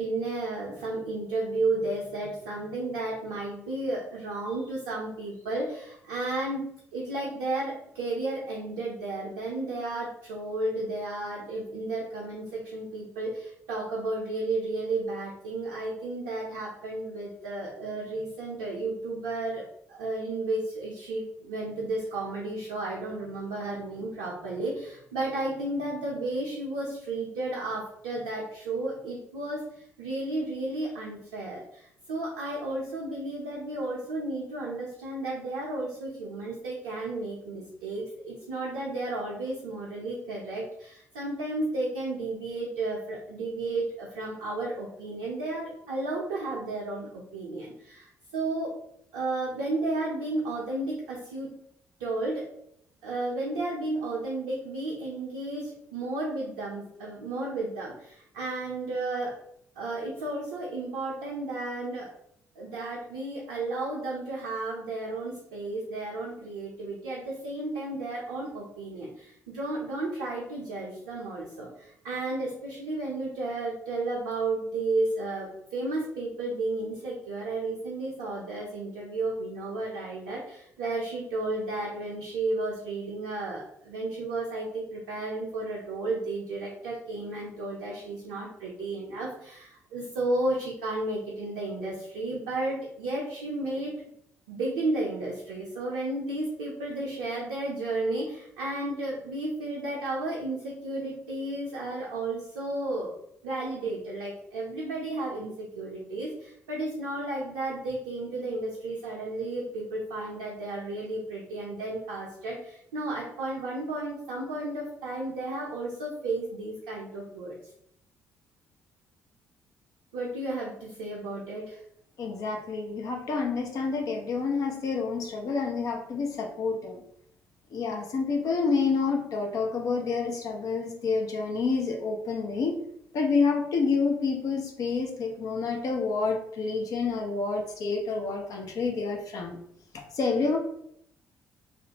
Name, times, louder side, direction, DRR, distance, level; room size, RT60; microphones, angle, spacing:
voice 1, 0.0-6.7 6.9-48.7 49.1-51.5 52.0-52.5 53.0-59.4 59.8-62.1 62.6-93.9 94.5-103.2 103.4-117.5 120.1-121.8, right 2 dB, 70° right, -3 dB, 0.5 m, -33 dB
voice 2, 122.2-127.0 127.7-132.8 133.1-139.6 140.1-140.6, left 4 dB, 50° left, 1 dB, 0.5 m, -28 dB
2.4 x 2.1 x 2.8 m, 0.72 s
figure-of-eight pair, 45°, 8 cm